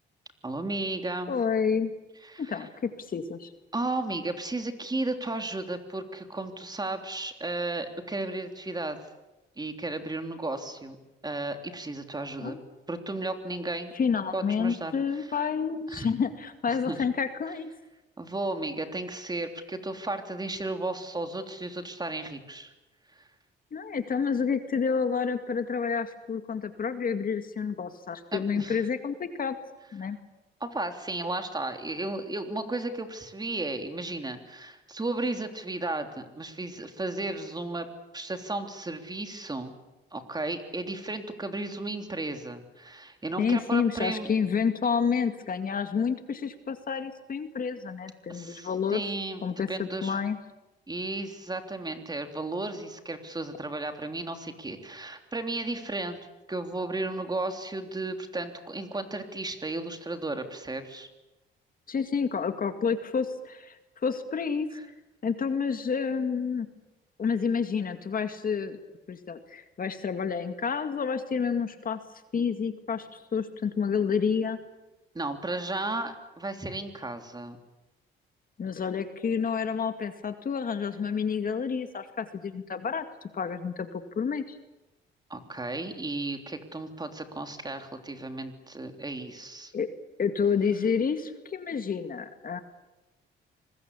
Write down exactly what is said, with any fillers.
Alô, amiga. Oi, então, o que é que precisas? Oh, amiga, preciso aqui da tua ajuda porque, como tu sabes, eh, eu quero abrir atividade e quero abrir um negócio, eh, e preciso da tua ajuda. Oh, Porque tu, melhor que ninguém, podes me finalmente ajudar. vais, vais arrancar com isso. Vou, amiga, tem que ser, porque eu estou farta de encher o bolso só aos outros e os outros estarem ricos. Não, é? Então, mas o que é que te deu agora para trabalhares por conta própria e abrir assim um negócio? Acho que ter uma empresa é complicado, né? Opa, sim, lá está. Eu, eu- uma coisa que eu percebi é, imagina, se tu abris atividade, mas fiz- fazeres uma prestação de serviço, ok, é diferente do que abris uma empresa. Eu não Sim, quero pôr a sim, mas acho que prem... eventualmente se ganhares muito, depois tens que passar isso para a empresa, né? Depende dos valores, Sim, depende compensa-te dos... mais. Exatamente, é valores e se quer pessoas a trabalhar para mim, não sei o quê. Para mim é diferente, porque eu vou abrir um negócio de, portanto, enquanto artista e ilustradora, percebes? Sim, sim, cal- calculei que fosse, que fosse para isso. Então, mas, hum, mas imagina, tu vais, eh, por isso, vais trabalhar em casa ou vais ter mesmo um espaço físico para as pessoas, portanto, uma galeria? Não, para já vai ser em casa. Mas olha que não era mal pensado tu arranjas uma mini galeria, sabes que há sítios muito barato, tu pagas muito a pouco por mês. Ok, e o que é que tu me podes aconselhar relativamente a isso? Eu eu estou a dizer isso porque imagina.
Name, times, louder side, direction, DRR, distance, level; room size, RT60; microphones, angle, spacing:
voice 1, 0.4-1.3 2.2-2.7 3.7-9.0 9.6-11.0 11.2-12.6 12.9-13.9 14.3-15.4 15.9-16.1 16.7-17.0 18.2-22.7 23.1-23.3 28.3-28.9 30.0-30.1 30.6-37.9 38.1-39.7 40.1-44.3 48.3-49.4 49.7-50.2 50.9-56.2 56.5-61.1 64.7-64.8 75.1-77.6 85.3-89.7, right 2 dB, 20° right, 6 dB, 3.4 m, -34 dB
voice 2, 1.3-1.9 2.4-3.5 12.4-12.6 13.9-17.7 23.7-29.6 29.9-30.2 43.4-49.0 49.4-50.4 61.9-64.7 65.2-66.7 67.2-68.8 69.1-72.0 72.3-74.6 78.6-83.0 83.3-84.6 89.7-89.9 90.2-92.6, left 6 dB, 45° left, 8 dB, 2.3 m, -29 dB
25.5 x 21.0 x 8.5 m, 1.0 s
cardioid pair, 90°, 20 cm